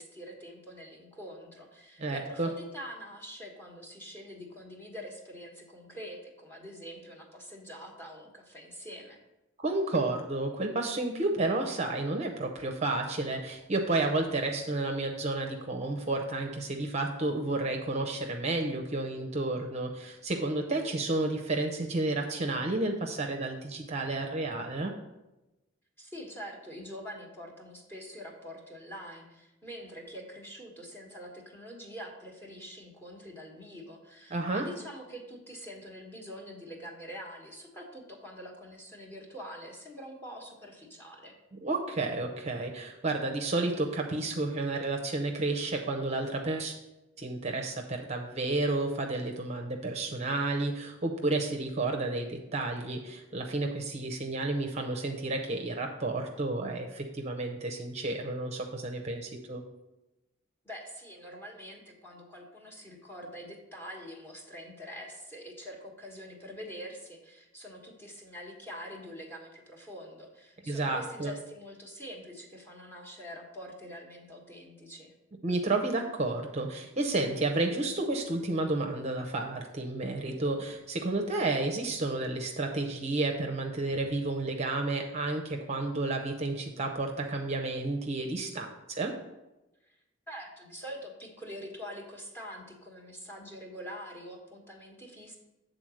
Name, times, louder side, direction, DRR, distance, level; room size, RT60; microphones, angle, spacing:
voice 1, 0.0-9.2 26.0-41.3 60.6-75.1 89.8-90.0 90.3-95.4, equal, 10° left, 0 dB, 1.3 m, -45 dB
voice 2, 2.0-2.5 9.6-24.9 34.3-34.7 41.6-46.7 47.2-59.6 70.7-71.3 75.4-89.1, right 2 dB, 35° right, 4 dB, 0.6 m, -31 dB
7.9 x 3.9 x 6.2 m, 0.99 s
head